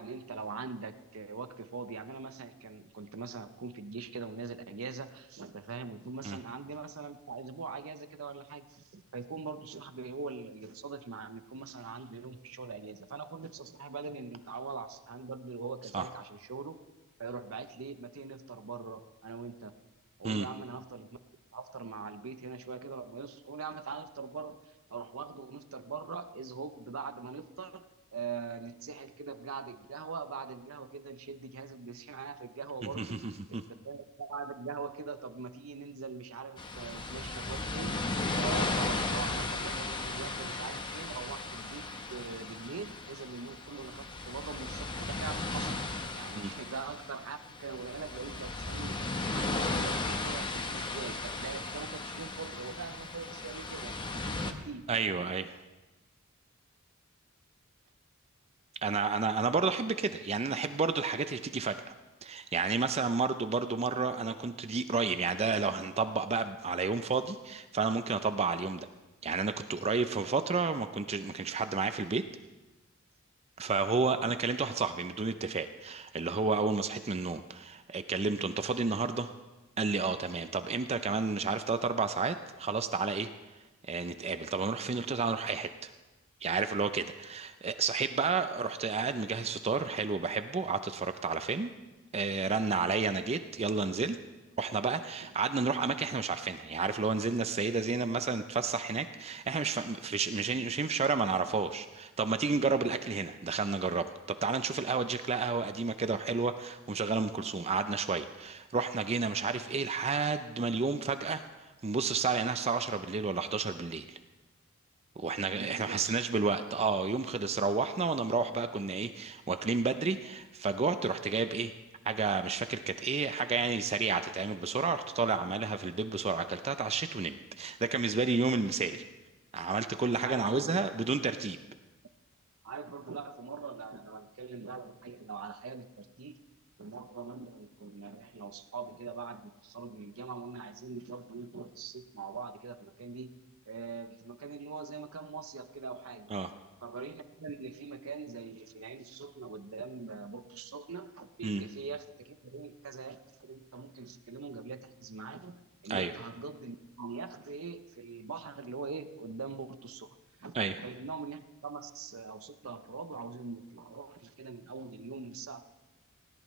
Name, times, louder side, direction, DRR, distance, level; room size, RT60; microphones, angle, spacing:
voice 1, 0.0-16.8 17.2-19.7 20.2-21.1 21.5-24.6 24.9-37.9 38.3-41.8 42.1-45.8 46.1-49.0 49.3-54.8 74.0-74.3 95.2-95.3 115.5-116.1 130.2-130.8 132.6-136.4 136.8-143.3 143.7-146.3 146.8-165.6, right 5 dB, 85° right, 12 dB, 0.7 m, -42 dB
voice 2, 33.0-33.6 46.4-46.5 54.9-55.6 58.8-61.8 62.2-68.9 69.2-72.2 73.6-79.3 79.8-83.3 83.8-85.9 86.4-91.7 92.1-94.2 94.6-114.2 115.2-121.7 122.1-129.0 129.5-131.6 146.3-146.5 151.4-151.6 155.9-156.1 160.5-160.8, right 4 dB, 30° right, 10 dB, 0.5 m, -31 dB
sound 1, 36.6-54.5, left 2 dB, 25° left, 0.9 m, -36 dB
19.5 x 17.0 x 3.1 m, 1.1 s
head